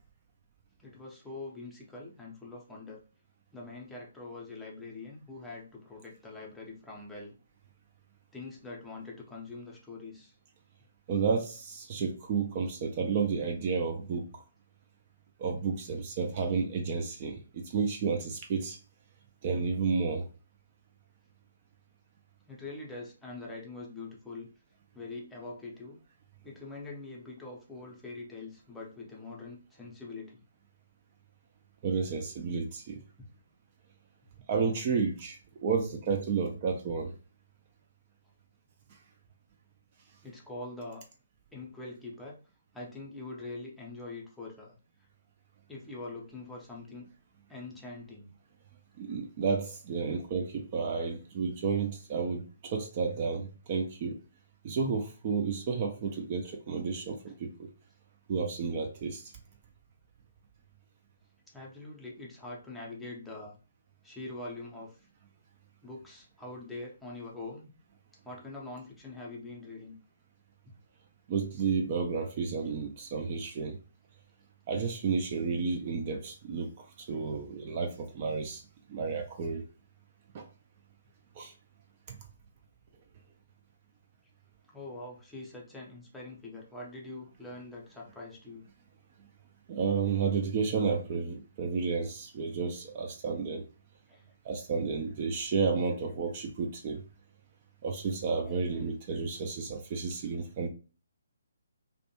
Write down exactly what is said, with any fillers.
It was so whimsical and full of wonder. The main character was a librarian who had to protect the library from, well, things that wanted to consume the stories. Oh, that's such a cool concept. I love the idea of book of books themselves having agency. It makes you anticipate them even more. It really does, and the writing was beautiful, very evocative. It reminded me a bit of old fairy tales, but with a modern sensibility. Modern sensibility. I'm intrigued. What's the title of that one? It's called The Inkwell Keeper. I think you would really enjoy it for uh, if you are looking for something enchanting. That's the Inquiry Keeper. I will join. I will jot that down. Thank you. It's so helpful. It's so helpful to get recommendation from people who have similar taste. Absolutely, it's hard to navigate the sheer volume of books out there on your own. What kind of nonfiction have you been reading? Mostly biographies and some history. I just finished a really in-depth look to the life of Maris, Maria Curie. Oh wow, she is such an inspiring figure. What did you learn that surprised you? Um, her dedication and pre- prevalence were just astounding. Astounding. The sheer amount of work she put in, also with her very limited resources and facing significant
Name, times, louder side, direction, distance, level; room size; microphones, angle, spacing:
voice 1, 0.8-3.0 3.5-7.3 8.3-10.3 22.5-24.5 24.9-26.0 26.4-30.4 33.2-33.3 40.2-41.0 41.5-42.4 42.7-44.8 45.7-47.0 47.5-48.3 50.0-50.2 61.5-63.6 64.0-65.0 65.8-67.7 68.2-70.0 84.7-88.6 94.1-94.3 95.8-95.9 98.5-98.8, left 2 dB, 5° left, 0.7 m, -44 dB
voice 2, 11.1-14.4 15.4-18.8 19.4-20.3 31.8-33.0 34.5-37.1 49.0-54.2 54.6-57.7 58.3-59.3 71.3-73.8 74.7-76.7 77.0-78.6 78.9-79.6 80.3-80.5 81.4-81.5 82.1-82.2 89.7-93.6 94.4-97.0 97.8-100.7, right 5 dB, 35° right, 0.4 m, -31 dB
2.5 x 2.2 x 2.9 m
figure-of-eight pair, 140°, 0 cm